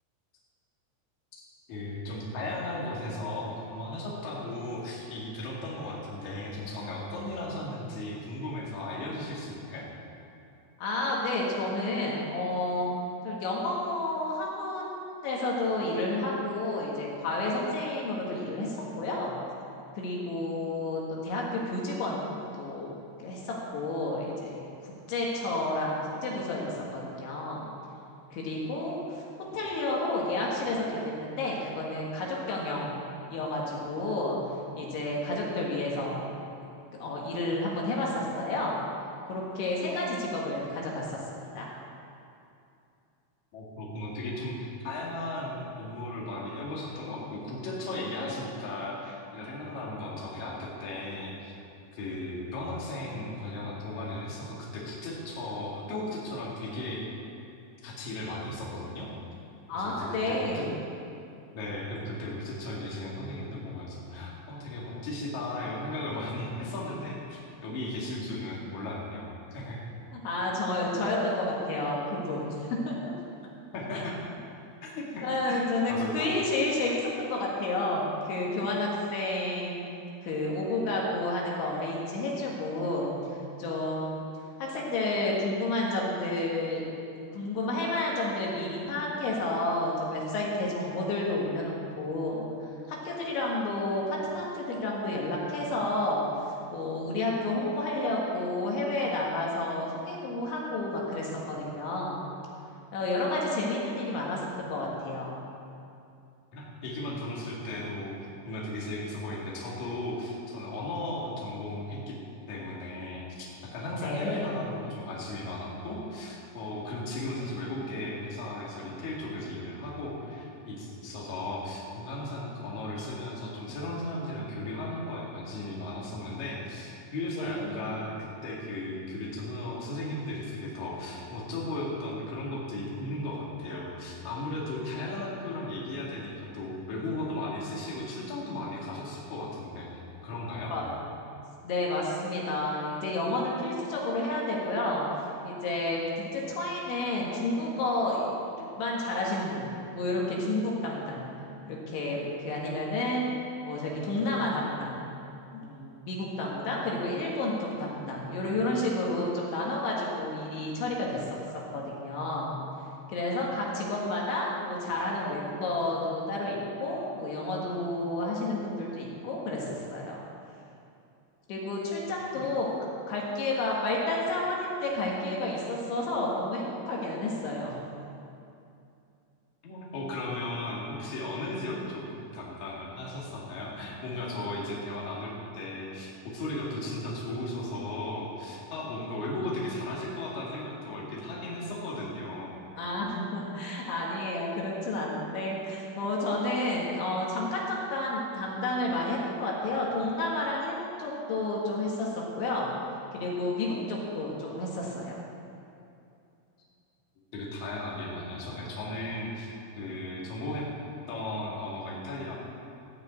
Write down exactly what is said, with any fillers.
그 좀 다양한 곳에서 근무하셨다고 얘기 들었던 것 같은데 좀 전에 어떤 일 하셨는지 궁금해서 알려주실 수 있나요? 아 네. 저는 어 저 영어 학원에서도 일을 하고 이제 과외 선생님으로도 일을 했었고요. 그리고 또 대학교 교직원도 했었고 이제 국제처라는 국제부서에 있었거든요. 그리고 호텔리어로 예약실에서도 일했는데 그거는 가족 경영이어가지고 이제 가족들 위해서 어, 일을 한번 해봤었어요. 그렇게 세 가지 직업을 가져봤었습니다. 어, 그렇구나. 되게 좀 다양한 업무를 많이 해보셨던 것 같고, 국제처 얘기하시니까 제가 생각나는 건 저 대학교 때 그 교환학생 관련한 동아리를 했어서 그때 국제처, 학교국제처랑 되게 같이 일을 많이 했었거든요. 그래서 아, 이제 그때 국제, 네. 네, 그래서 그때 국제처 일하시는 선생님들 보면서, 어, 되게 멋지시다, 이런 생각을 많이 했었는데, 여기 계실 줄은 몰랐네요. 아, 저, 저였던 것 같아요. 그분. 아, 저는 그 맞아요. 일이 제일 재밌었던 것 같아요. 그 교환학생 그 오고 가고 하는 거 어레인지 해주고 좀 학생들 궁금한 점들, 궁금할 만한 점들 미리 파악해서 또 웹사이트에 정보들도 올려놓고 학교들이랑도 파트너 학교들이랑도 연락해서 뭐 우리 학교 홍보하려고 해외에 나가서 소개도 하고 막 그랬었거든요. 어, 여러 가지 재미있는 일이 많았었던 것 같아요. 얘기만 들었을 때도 뭔가 되게 재밌어 보이는데, 저도, 저는 언어 전공했기 때문에 약간 항상 해외 네. 나가는 거 좀 관심이 많았고, 어, 그리고 지금은 사실 외국계 회사에서 리테일 쪽에서 일을 하고 있어서 뭔가 항상 언어를 쓰면서 좀 새로운 사람들이랑 교류하는 거에 관심이 많았었는데, 그래서 약간 그때 그 교류처 선- 선생님들이 되게 더 멋져 보였던 그런 것도 있- 있는 것 같아요. 아무래도 다양한 학교랑 얘기해야 되니까 또 외국어도 많이 쓰시고 출장도 많이 가셨을 것 같은데, 그런가요? 마- 네, 맞습니다. 이제 영어는 필수적으로 해야 되고요. 이제 국제 처에는 중국어만 잘하시는 분, 뭐 이렇게 중국 담당, 이렇게 그 아니면은 뭐 저기 동남아 담당, 음, 미국 담당, 그리고 일본 쪽 담당, 요런 요런 식으로 좀 나눠가지고 일이 처리가 됐었거든요. 그래서 각 직업마다 뭐 잘하는 외국어도 따로 있고, 뭐 영어도 하시는 분들도 있고 그랬었어요. 그리고 출장도 갈 기회가 말단 사원일 때 갈 기회가 있었어서 너무 행복하기는 했어요. 어, 그러면 혹시 어느 지역 쪽 담당을 하셨었나요? 뭔가 저 이제 대화 나눌 때 목소리가 또 진짜 좋으셔서, 아, 뭔가 외국어 되게 잘하실 것 같다는 생각도 얼핏 하긴 했었거든요. 아, 아니에요. 그렇진 않은데. 어, 저는, 어, 잠깐 잠깐 담당을 많이 했던 것 같아요. 동남아랑 일본 쪽도 좀 했었었고요. 그리고 미국 쪽도 조금 했었어요. 되게 다양하게 많이 하셨네요. 저는 그 전공했던 언어가 이탈리아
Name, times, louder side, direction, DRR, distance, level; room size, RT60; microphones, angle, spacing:
voice 1, 1.7-9.9 43.5-51.6 51.9-57.0 57.8-59.1 59.7-60.7 61.5-69.3 69.5-69.8 73.7-74.1 74.8-76.3 106.5-108.1 108.4-112.2 112.5-139.9 140.2-140.7 172.3-172.5 179.6-192.6 195.6-195.7 207.3-209.5 209.8-210.7 211.1-212.3, left 2 dB, 45° left, -5 dB, 3.0 m, -36 dB
voice 2, 10.8-12.9 13.2-14.9 15.2-19.4 20.0-22.9 23.2-27.7 28.3-32.9 33.3-34.4 34.7-36.3 37.0-38.8 39.3-41.2 41.5-41.7 59.6-60.7 70.1-73.0 73.9-74.0 75.2-79.9 80.2-83.2 83.6-84.3 84.6-86.8 87.3-92.5 92.9-96.3 96.7-102.3 102.9-105.3 114.0-114.5 127.4-127.8 140.7-141.0 141.6-145.1 145.4-148.3 148.6-151.2 151.7-153.3 153.6-155.0 155.5-161.2 161.7-162.6 163.1-170.2 171.5-172.7 173.1-177.8 192.8-202.1 202.4-202.7 203.1-205.2, left 2 dB, 75° left, -3 dB, 3.9 m, -31 dB
14.5 x 6.8 x 8.3 m, 2.6 s
omnidirectional pair, 5.5 m